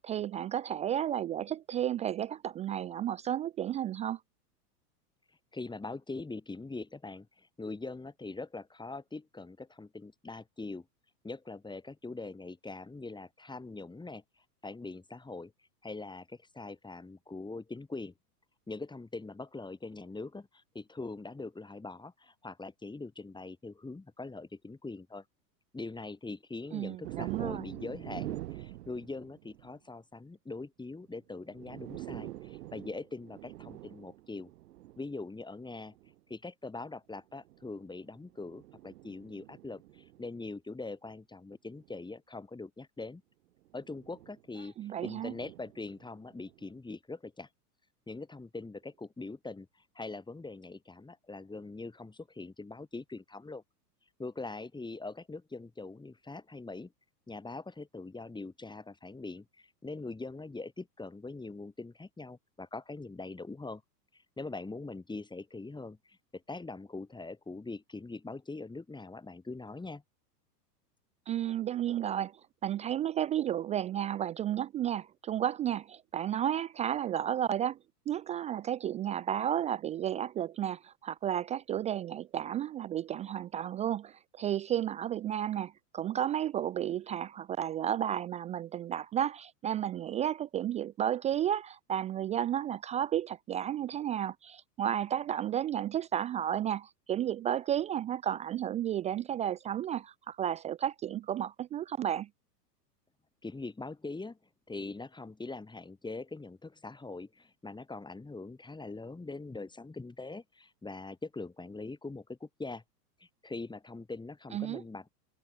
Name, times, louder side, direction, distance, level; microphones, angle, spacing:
voice 1, 0.0-4.2 26.7-27.6 44.8-45.3 71.3-77.8 78.1-102.3 114.5-114.8, right 10 dB, 15° right, 0.4 m, -32 dB
voice 2, 5.5-10.9 11.2-14.2 14.6-15.5 15.8-18.1 18.7-25.2 25.7-34.5 35.0-35.9 36.3-43.2 43.7-44.7 45.0-47.5 48.1-49.7 49.9-53.6 54.2-56.9 57.3-63.8 64.1-70.0 103.4-104.4 104.7-112.8 113.2-115.1, left 3 dB, 10° left, 5.8 m, -42 dB
sound 1, 27.0-29.8 31.1-31.2 31.5-35.1 35.9-36.2 37.4-40.3 41.8-42.0 43.7-44.4 45.2-46.6, right 15 dB, 65° right, 3.8 m, -45 dB
hypercardioid pair, 110°, 49 cm